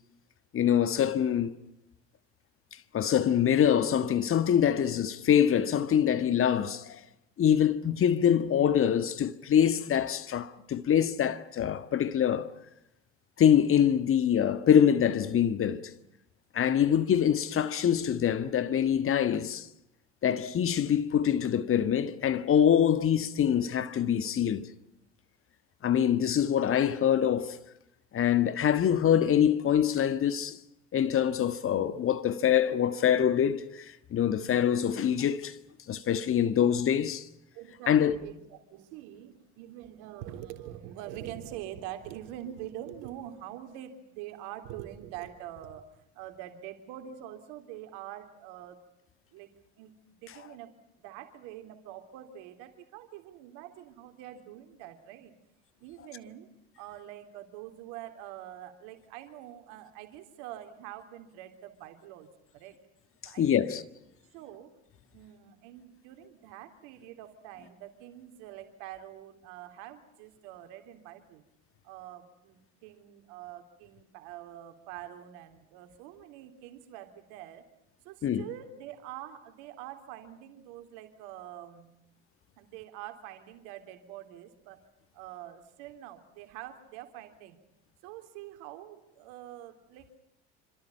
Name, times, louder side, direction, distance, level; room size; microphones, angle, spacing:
voice 1, 0.5-1.5 2.9-7.0 7.4-12.5 13.4-15.9 16.5-19.7 20.2-24.7 25.8-27.6 28.1-30.6 30.9-35.5 35.9-37.3 37.9-38.1 63.4-63.8 78.2-78.4, left 9 dB, 40° left, 1.6 m, -25 dB
voice 2, 37.5-48.8 49.3-49.5 49.8-55.3 55.8-56.5 56.8-62.3 62.5-62.8 63.2-63.7 64.3-64.7 65.1-71.4 71.8-77.7 78.0-81.9 82.6-84.8 85.1-87.6 88.0-90.1, right 12 dB, 65° right, 3.6 m, -45 dB
27.5 x 26.5 x 5.7 m
hypercardioid pair, 70°, 34 cm